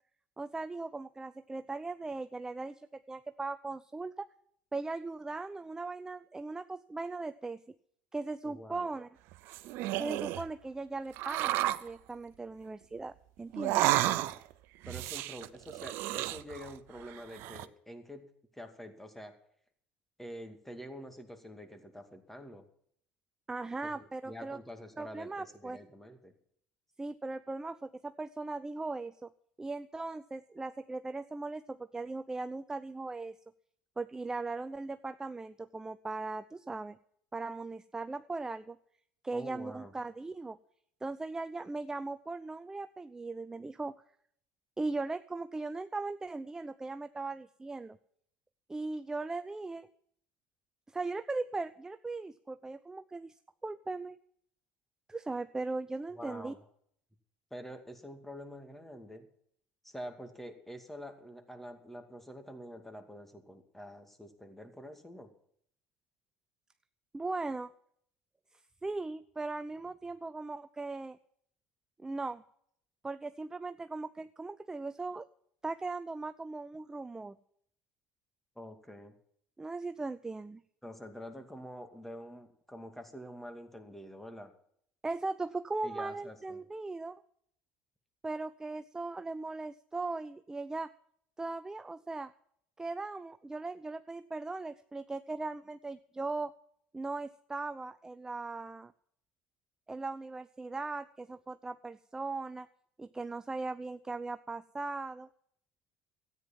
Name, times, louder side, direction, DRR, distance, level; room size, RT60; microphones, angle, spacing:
voice 1, 0.4-4.3 4.7-7.6 8.1-9.1 10.0-13.8 23.5-24.6 25.0-25.8 27.0-29.3 29.6-33.4 34.0-37.0 37.3-38.8 39.2-40.6 41.0-43.9 44.8-48.0 48.7-49.9 50.9-53.3 53.6-54.2 55.1-56.5 67.1-67.7 68.8-71.2 72.0-72.4 73.0-75.3 75.6-77.4 79.6-80.6 85.0-87.2 88.2-90.9 91.4-92.3 92.8-96.5 96.9-98.9 99.9-102.7 103.0-105.3, right 3 dB, 15° right, 12 dB, 0.5 m, -38 dB
voice 2, 8.4-8.9 14.1-14.4 14.8-19.3 20.2-22.6 23.8-24.0 24.3-26.3 39.3-39.9 56.1-56.6 57.5-59.3 59.8-65.3 78.6-79.1 80.8-84.5 85.8-86.6, equal, 5° left, 6 dB, 2.4 m, -47 dB
sound 1, 9.3-10.5 11.2-11.9 13.5-14.5 14.8-16.8 17.1-17.6, right 15 dB, 65° right, 0.6 m, -32 dB
13.5 x 9.6 x 7.5 m, 0.66 s
hypercardioid pair, 75°, 4 cm